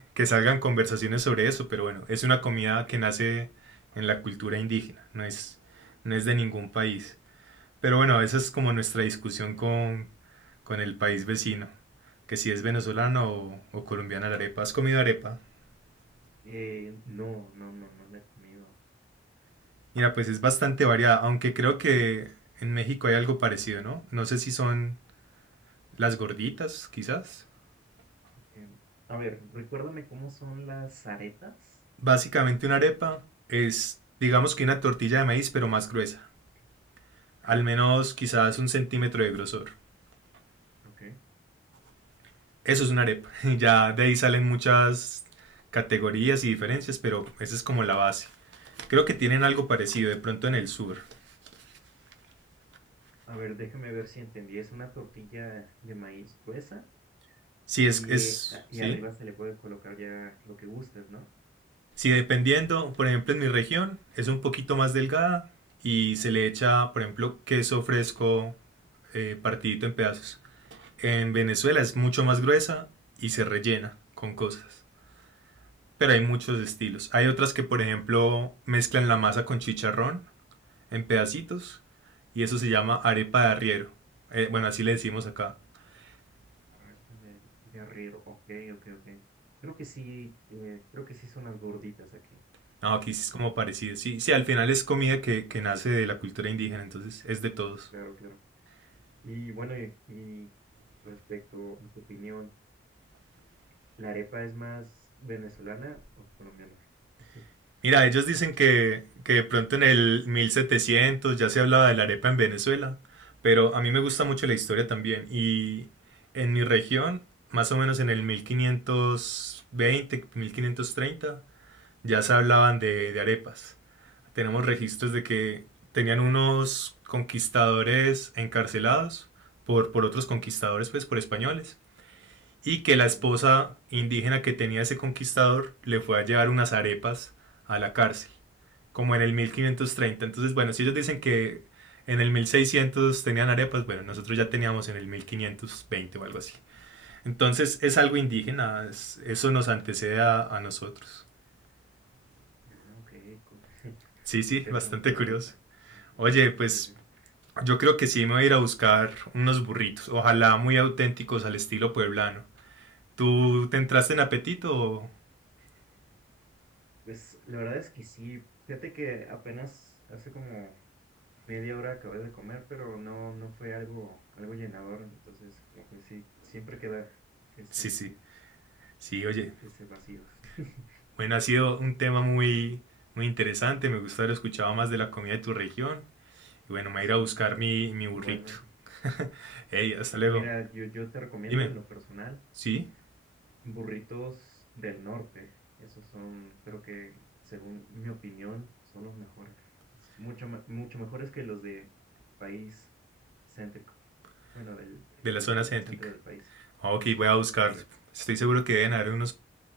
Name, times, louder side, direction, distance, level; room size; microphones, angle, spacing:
voice 1, 0.0-3.5 4.0-4.9 5.1-5.5 5.8-7.1 7.8-10.0 10.7-11.7 12.3-15.4 19.9-22.3 22.6-24.9 26.0-27.4 32.0-33.2 33.5-33.9 34.2-36.3 37.4-39.7 42.6-45.2 45.7-48.3 48.8-51.0 57.7-58.5 58.8-59.0 62.0-65.4 65.8-68.5 69.1-70.4 70.7-72.8 73.2-74.7 76.0-80.2 80.9-81.8 82.4-83.9 84.3-85.5 92.8-97.9 107.8-115.9 116.3-117.2 117.5-121.4 122.0-123.7 124.4-125.6 125.9-129.2 129.7-131.7 132.6-137.3 137.7-138.3 138.9-141.6 142.1-151.2 154.3-155.5 155.9-156.9 157.6-162.4 163.2-165.1 177.7-178.1 179.1-179.5 180.5-180.6 181.2-182.8 183.2-186.0 186.7-188.6 188.9-190.4 191.5-191.7 192.6-192.8 205.2-206.1 206.8-207.8 208.2-209.3, right 4 dB, 90° right, 0.5 m, -26 dB
voice 2, 16.4-18.7 28.5-28.8 29.1-31.8 37.4-37.6 40.8-41.2 53.3-56.8 57.9-61.3 86.8-89.2 89.6-92.4 97.9-98.4 98.8-98.9 99.2-100.5 101.0-102.5 104.0-104.9 105.2-106.0 106.4-106.8 133.1-133.2 152.7-155.4 155.9-156.2 156.7-156.8 157.2-157.3 167.0-168.4 168.7-170.7 171.5-177.2 177.6-177.9 179.1-181.0 187.1-187.5 188.1-188.6 190.0-192.4 193.6-198.7 198.9-199.7 200.2-201.9 202.4-202.9 203.5-203.8 204.5-206.5 207.0-207.1 207.7-207.8, right 3 dB, 50° right, 0.8 m, -41 dB
2.8 x 2.7 x 2.6 m
head